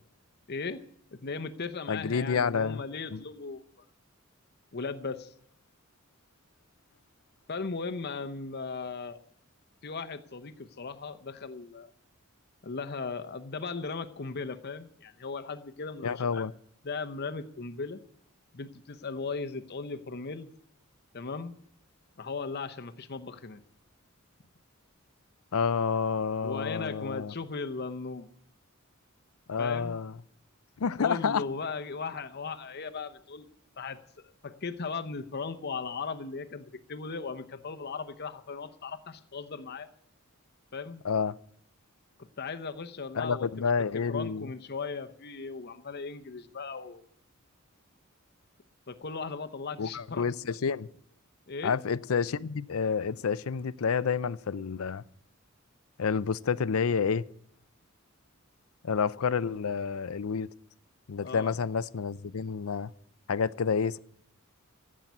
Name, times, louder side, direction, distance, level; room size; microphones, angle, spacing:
voice 1, 0.5-0.8 1.1-3.6 4.7-5.3 7.5-9.2 9.8-11.9 12.6-16.5 16.8-18.0 18.5-20.5 21.1-21.5 22.2-23.6 26.4-28.3 29.6-30.0 31.0-33.5 33.8-34.0 34.4-39.9 40.7-41.0 42.4-43.7 44.1-47.0 48.9-50.3 51.5-51.8 61.2-61.5, left 4 dB, 50° left, 0.8 m, -37 dB
voice 2, 1.9-2.8 3.1-3.2 16.0-16.5 25.5-27.3 29.5-30.1 30.8-31.4 41.0-41.4 43.2-44.5 49.8-50.9 51.6-55.0 56.0-57.2 58.8-60.5 61.1-62.9 63.3-64.0, left 6 dB, 85° left, 0.5 m, -29 dB
15.0 x 7.5 x 9.4 m
head